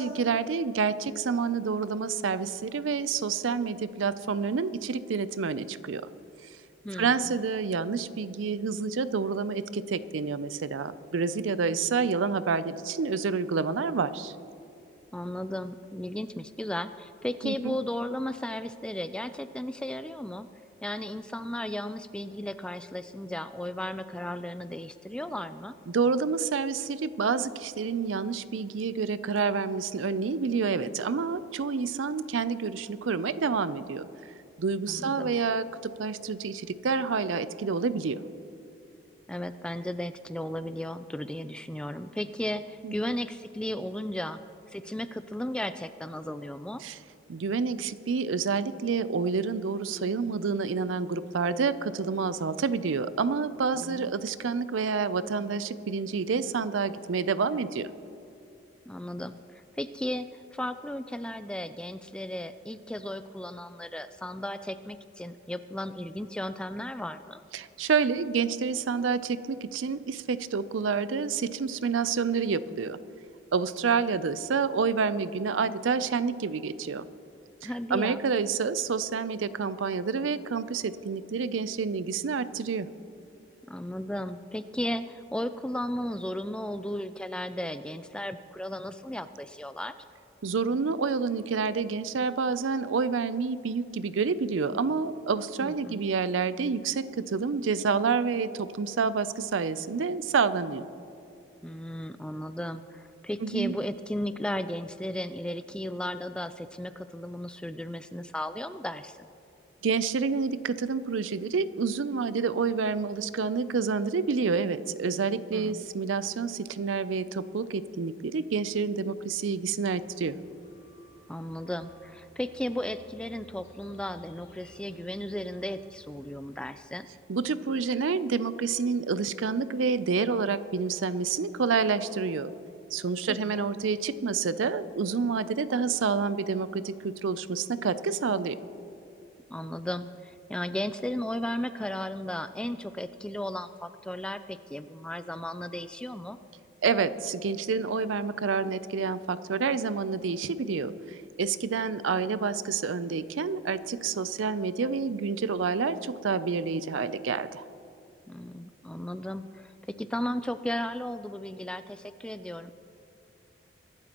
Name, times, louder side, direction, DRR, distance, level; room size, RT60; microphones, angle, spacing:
voice 1, 0.0-6.1 6.4-6.6 6.9-14.4 17.4-17.7 25.9-34.1 34.6-38.2 42.8-43.1 46.8-47.0 47.3-57.9 67.5-73.0 73.5-77.1 77.6-82.9 90.4-100.9 103.4-103.8 109.8-120.4 127.3-132.5 132.9-138.6 146.8-157.6, right 5 dB, 85° right, 15 dB, 0.5 m, -28 dB
voice 2, 6.8-7.3 15.1-20.5 20.8-25.7 34.9-35.4 39.3-44.4 44.7-46.8 53.8-54.1 58.9-67.4 77.6-78.2 83.7-89.9 95.6-96.0 101.6-109.3 115.5-115.9 121.3-127.1 133.3-133.7 139.5-146.4 158.3-159.7 160.0-162.7, left 1 dB, 5° left, 11 dB, 0.3 m, -35 dB
Birds and Construction (ambient), 119.7-126.7, equal, 65° left, 2.7 m, -57 dB
23.5 x 12.0 x 3.0 m, 2.8 s
head